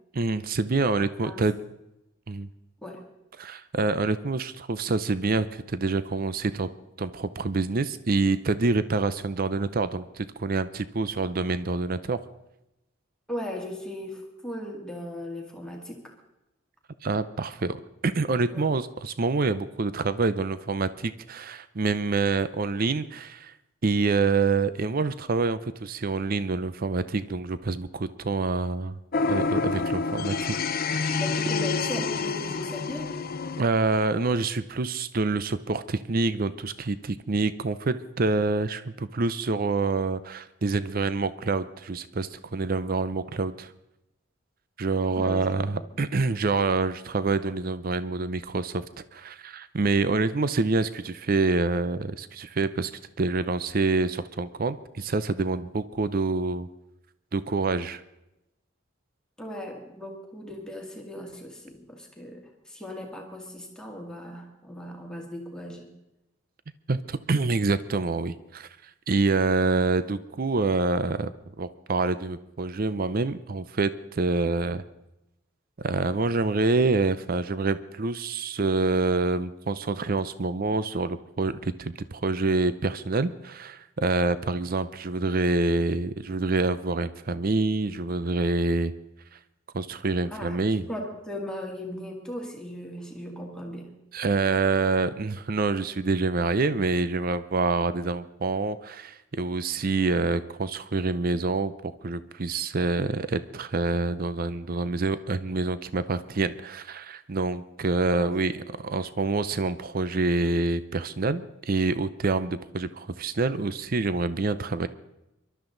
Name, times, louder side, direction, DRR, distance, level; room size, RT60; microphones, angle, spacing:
voice 1, 0.2-1.6 2.3-2.5 3.4-6.7 7.0-12.2 17.0-17.8 18.0-23.5 23.8-29.0 29.3-30.6 30.8-31.2 33.6-43.7 44.8-48.8 49.1-52.9 53.2-56.7 57.3-58.0 66.9-68.7 69.1-74.8 75.8-88.9 89.7-90.9 94.1-114.9, right 3 dB, 45° right, 14 dB, 0.6 m, -26 dB
voice 2, 13.3-16.1 18.5-18.7 31.2-33.1 45.2-45.9 59.4-65.9 90.3-93.9 108.1-108.7, left 1 dB, 5° left, 0 dB, 2.2 m, -38 dB
sound 1, 29.1-33.6, left 4 dB, 50° left, 0.7 m, -28 dB
24.5 x 12.5 x 3.9 m, 0.91 s
head